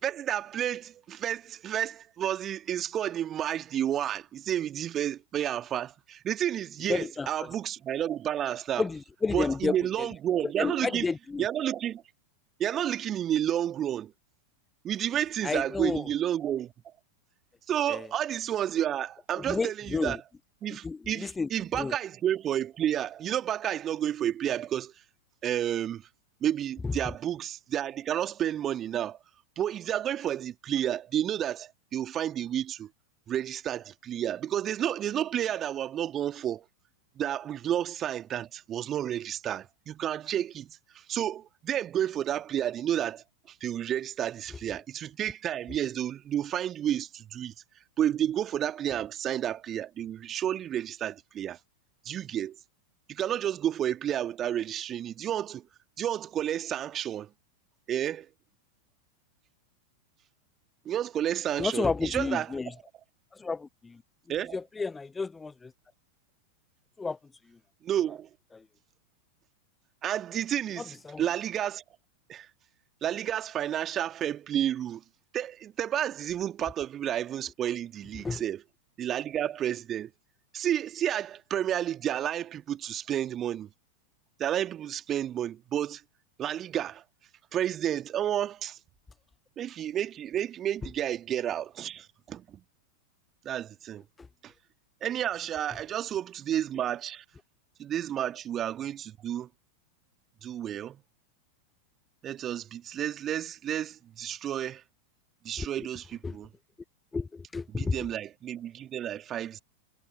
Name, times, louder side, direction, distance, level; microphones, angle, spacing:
voice 1, 0.0-8.8 9.3-11.1 11.4-12.0 12.6-14.1 14.8-16.7 17.7-20.2 20.6-24.9 25.4-26.1 26.4-29.2 29.6-32.9 33.3-36.7 37.2-47.5 48.0-51.6 52.0-52.6 53.1-55.6 56.0-57.3 57.9-58.3 60.9-62.5 64.3-64.6 67.8-68.3 70.0-71.8 72.3-72.5 73.0-75.0 75.3-78.6 79.0-80.1 80.5-83.7 84.4-86.0 86.4-87.0 87.5-88.8 89.6-92.6 93.4-94.0 94.4-94.5 95.0-97.2 97.8-99.5 100.4-101.0 102.2-104.8 105.4-106.5 107.7-109.6, right 10 dB, 30° right, 2.1 m, -31 dB
voice 2, 6.9-7.5 8.8-10.1 10.6-11.5 15.4-16.1 17.9-18.1 19.4-20.2 20.8-21.9 26.8-26.9 61.6-62.7 63.3-64.0 64.5-65.7 67.0-67.2 67.5-67.6 68.5-68.6 70.8-71.2 78.2-78.4 94.2-94.3 105.6-105.9 106.2-106.4 107.1-108.0, left 4 dB, 10° left, 0.3 m, -31 dB
figure-of-eight pair, 90°, 0 cm